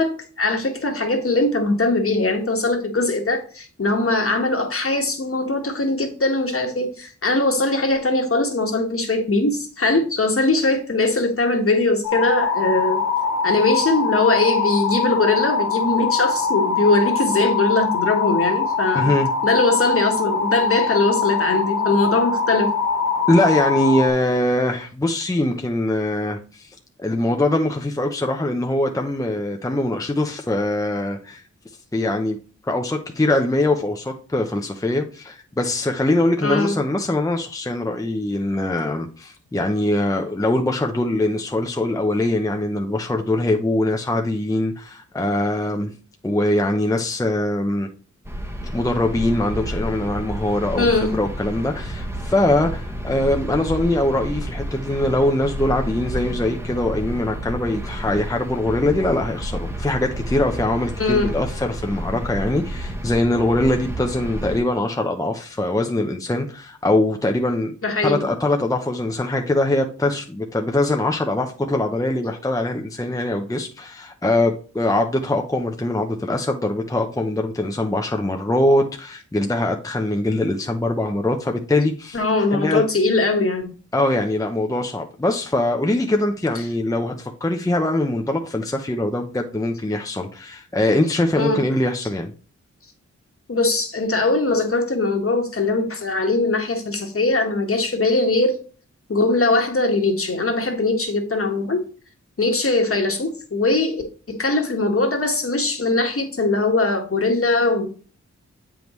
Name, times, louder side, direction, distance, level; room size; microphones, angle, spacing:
voice 1, 0.0-13.0 13.4-19.1 19.4-22.7 36.4-36.8 50.7-51.1 61.0-61.3 67.8-68.3 82.1-83.7 91.4-91.6 93.5-98.6 99.1-101.8 102.4-104.0 104.3-107.9, left 2 dB, 50° left, 1.5 m, -21 dB
sound 1, 12.0-24.1, left 5 dB, 85° left, 1.1 m, -23 dB
voice 2, 18.9-19.3 23.3-31.4 31.9-32.4 32.6-45.9 46.2-47.9 48.7-67.7 68.0-82.2 82.5-82.8 83.9-92.3, left 1 dB, 10° left, 0.7 m, -22 dB
sound 2, 48.2-64.6, equal, 10° right, 1.0 m, -30 dB
7.7 x 5.3 x 3.1 m
wide cardioid pair, 70°, 29 cm